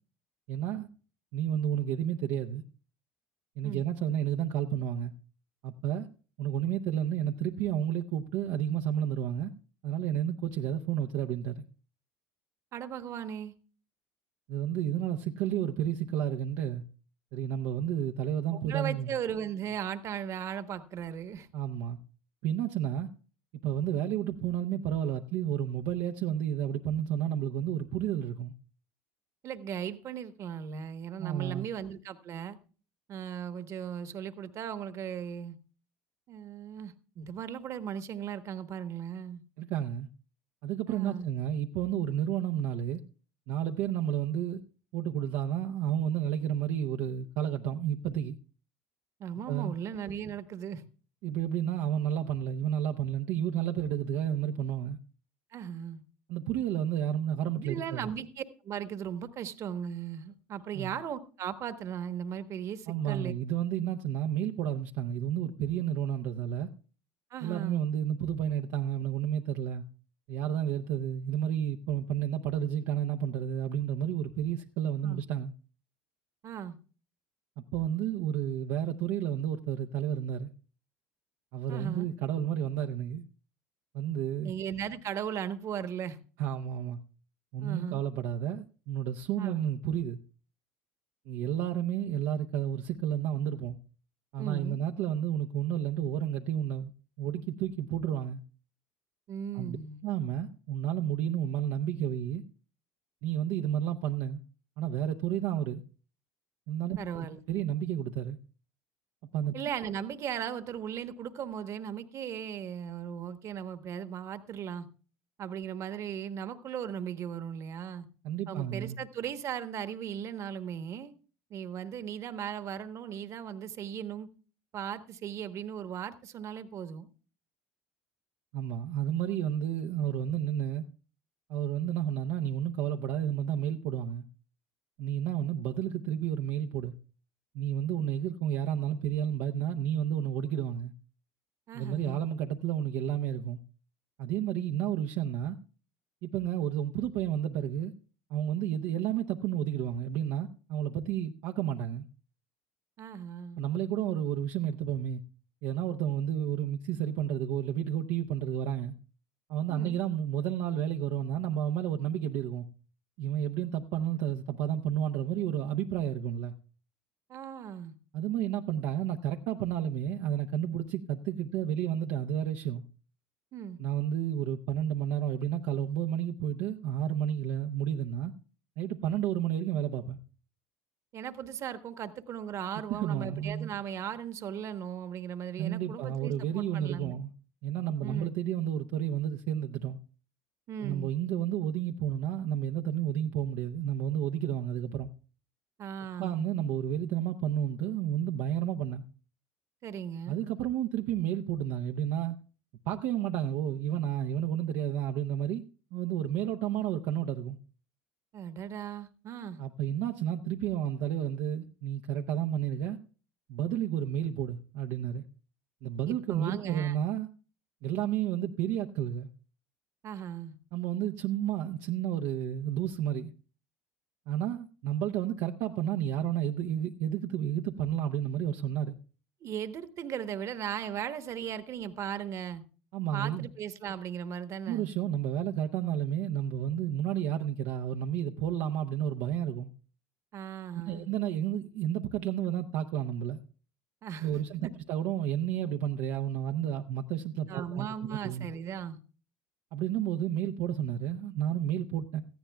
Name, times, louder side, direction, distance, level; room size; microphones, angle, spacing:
voice 1, 0.5-0.9 1.3-2.6 3.6-5.1 5.6-6.1 6.4-9.5 9.8-11.6 14.5-16.8 17.3-19.1 21.5-22.0 22.4-23.1 23.6-28.5 31.2-31.7 39.6-40.1 40.6-43.0 43.5-44.6 44.9-48.4 49.5-49.7 51.2-55.0 56.3-58.1 60.7-60.9 62.9-66.7 67.4-69.8 70.3-75.5 77.7-80.5 81.5-83.2 83.9-84.5 86.4-87.0 87.5-90.2 91.3-93.8 94.3-96.9 97.2-98.4 99.5-99.8 100.0-102.4 103.2-104.4 104.8-105.8 106.7-108.4 109.3-109.5 118.2-119.0 128.5-130.8 131.5-134.2 135.0-136.9 137.5-140.9 141.7-143.6 144.2-145.6 146.2-147.9 148.3-152.0 153.6-155.2 155.6-158.9 159.5-162.7 163.2-166.5 168.1-172.8 173.8-178.3 178.8-180.2 182.9-183.7 185.6-187.3 187.6-190.0 190.8-195.1 196.2-199.0 200.3-202.4 202.9-205.6 205.9-207.6 209.6-213.0 213.5-215.2 215.8-217.3 217.8-219.3 220.7-223.3 224.3-228.9 232.9-233.5 234.7-239.7 240.8-243.4 244.2-248.5 249.7-252.2, right 10 dB, 70° right, 0.7 m, -31 dB
voice 2, 12.7-13.5 18.5-21.5 29.4-32.6 33.1-35.5 36.3-39.4 40.9-41.3 49.2-50.8 55.5-56.0 57.6-63.3 67.3-67.8 75.0-75.2 76.4-76.7 81.7-82.1 84.4-86.2 87.6-88.0 89.4-89.6 94.4-94.8 99.3-100.0 107.0-107.4 109.5-114.9 115.4-118.1 118.5-121.1 121.5-124.3 124.7-127.1 141.7-142.3 153.0-153.6 159.7-160.0 167.3-167.9 173.5-173.8 181.1-187.2 188.0-188.3 190.7-191.1 195.8-196.5 199.8-200.4 208.3-209.6 216.0-216.9 220.0-220.5 229.4-232.6 233.1-234.9 240.3-241.1 244.0-244.3 247.5-249.0, right 9 dB, 50° right, 1.2 m, -37 dB
17.5 x 14.0 x 2.3 m
hypercardioid pair, 75°, 6 cm